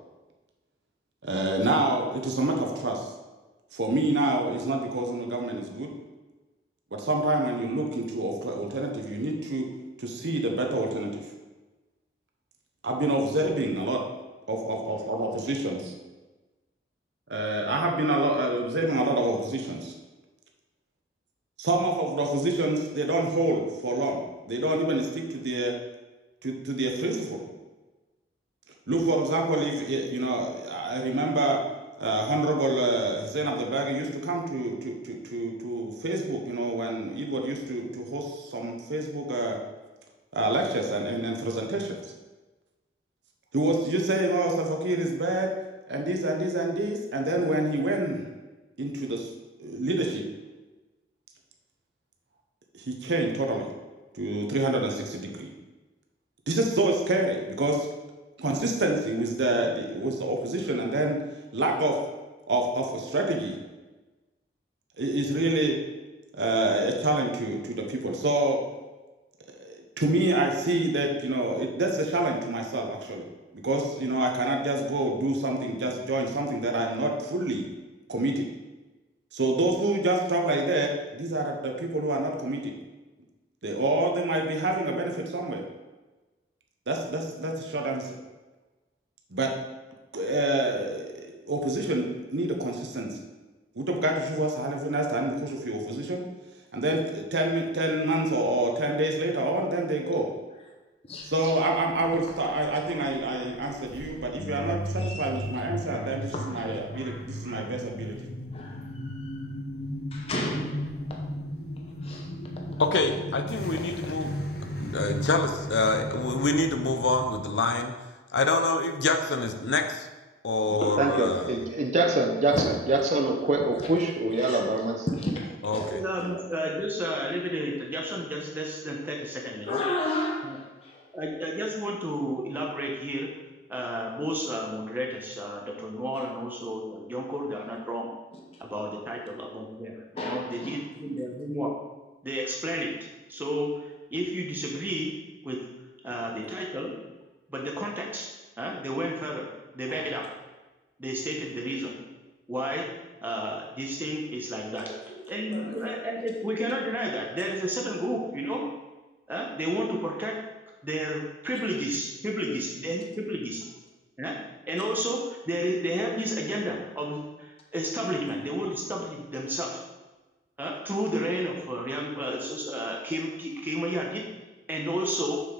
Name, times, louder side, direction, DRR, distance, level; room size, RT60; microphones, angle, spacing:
voice 1, 1.2-3.1 3.7-5.9 6.9-9.7 10.0-11.2 12.8-14.0 14.5-15.8 17.3-19.9 21.6-25.8 26.4-27.4 28.9-31.6 32.0-39.6 40.3-42.0 43.5-45.5 45.9-48.2 48.8-49.3 49.6-50.3 52.7-53.7 54.1-55.5 56.5-57.9 58.4-61.2 61.5-62.0 62.5-63.6 65.0-65.8 66.3-68.6 69.5-73.3 73.5-77.7 78.1-78.5 79.3-82.7 83.6-85.6 86.9-88.2 89.3-89.5 90.1-91.1 91.5-93.2 93.8-96.2 96.7-100.3 101.2-108.2, right 1 dB, 80° right, 2 dB, 0.9 m, -27 dB
sound 1, 101.1-117.5, equal, 60° left, 0.9 m, -36 dB
voice 2, 105.0-105.3 105.9-106.8 108.0-108.1 108.5-109.4 110.1-111.2 112.0-112.3 112.7-112.8 113.9-114.0 120.7-121.0 121.4-121.6 122.5-122.6 123.8-123.9 124.4-124.6 125.1-125.9 129.6-131.1 138.3-138.6 140.1-141.2 146.1-146.3 149.9-150.2 154.8-155.9 162.3-162.6, left 1 dB, 35° left, 0 dB, 0.8 m, -34 dB
voice 3, 112.8-114.3 114.8-117.9 118.3-120.1 120.4-121.5 125.6-126.0, left 3 dB, 85° left, 7 dB, 0.7 m, -26 dB
voice 4, 121.0-122.6 122.9-125.1 126.2-126.4, right 2 dB, 40° right, 2 dB, 0.7 m, -25 dB
voice 5, 125.9-129.8 130.4-130.6 131.1-133.3 133.7-138.1 138.6-141.7 142.2-142.9 143.3-143.8 144.1-145.1 145.4-145.6 146.0-146.9 147.5-148.3 148.6-149.5 149.7-150.3 151.0-151.9 152.5-152.9 153.2-154.9 155.3-158.7 159.3-160.4 160.8-163.6 164.2-169.8 170.6-174.2 174.7-175.4, equal, 10° right, -1 dB, 1.0 m, -32 dB
6.6 x 6.4 x 3.9 m, 1.2 s
head